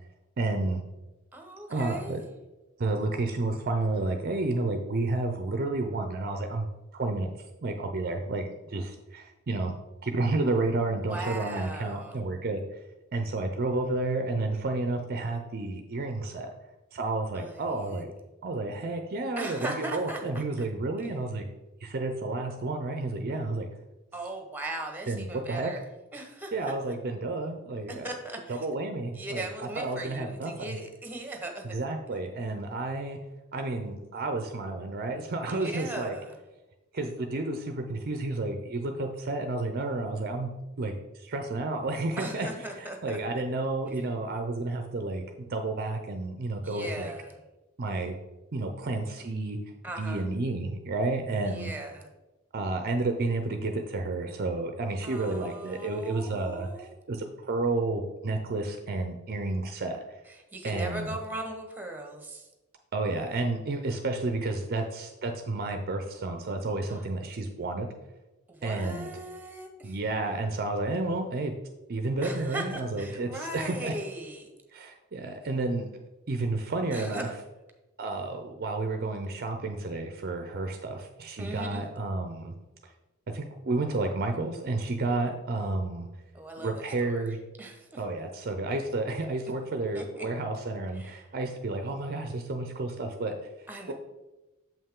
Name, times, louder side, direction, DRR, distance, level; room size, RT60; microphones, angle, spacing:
voice 1, 0.4-0.8 1.7-2.2 2.8-6.7 6.9-7.3 7.6-9.7 10.0-12.6 13.1-16.5 16.9-18.1 18.4-21.5 21.8-23.7 25.1-25.7 26.5-28.1 28.5-30.8 31.7-33.2 33.5-36.2 36.9-40.5 40.8-42.5 42.8-47.1 47.8-48.2 48.5-49.6 50.0-51.7 52.5-60.0 60.6-61.2 62.9-67.9 68.6-69.1 69.8-71.5 71.9-73.9 74.7-75.9 76.3-77.3 78.0-82.5 83.3-86.1 86.6-87.4 88.0-93.3 93.9-94.0, right 2 dB, 45° right, 5 dB, 0.6 m, -31 dB
voice 2, 1.3-2.2 11.0-12.2 17.3-18.0 19.4-20.7 21.0-21.1 24.1-25.8 26.1-26.9 27.9-28.7 29.1-31.8 35.5-36.4 42.2-43.4 44.0-44.1 46.6-47.4 49.8-50.3 51.5-52.1 55.0-56.9 60.3-62.5 66.9-67.0 68.5-70.0 72.2-74.5 76.9-77.3 81.4-81.8 86.3-87.2 87.6-88.0 89.9-90.3 90.9-91.3 93.7-93.9, right 1 dB, 10° right, 3 dB, 1.1 m, -39 dB
7.3 x 5.5 x 3.7 m, 1.0 s
head